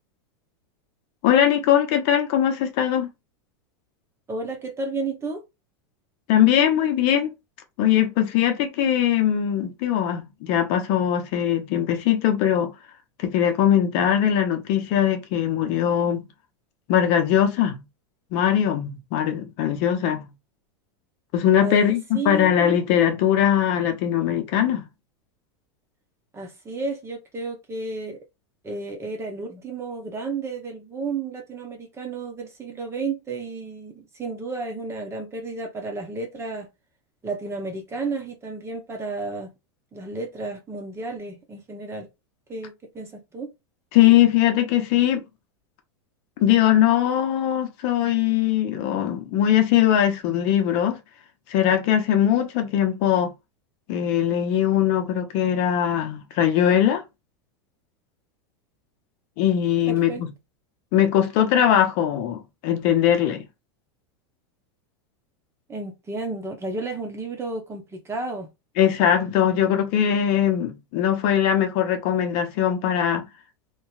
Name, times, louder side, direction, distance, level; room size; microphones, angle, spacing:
voice 1, 1.2-3.1 6.3-7.3 7.8-12.7 13.2-16.2 16.9-17.8 18.3-20.2 21.3-24.8 43.9-45.2 46.4-51.0 51.5-53.3 53.9-57.0 59.4-60.3 60.9-63.4 68.8-73.3, left 10 dB, 55° left, 0.7 m, -21 dB
voice 2, 4.3-5.4 21.6-22.5 26.3-28.2 28.6-36.7 37.2-39.5 39.9-42.1 42.5-43.5 59.9-60.2 65.7-68.5, right 3 dB, 20° right, 0.9 m, -32 dB
2.7 x 2.3 x 2.4 m
supercardioid pair, 120°, 14 cm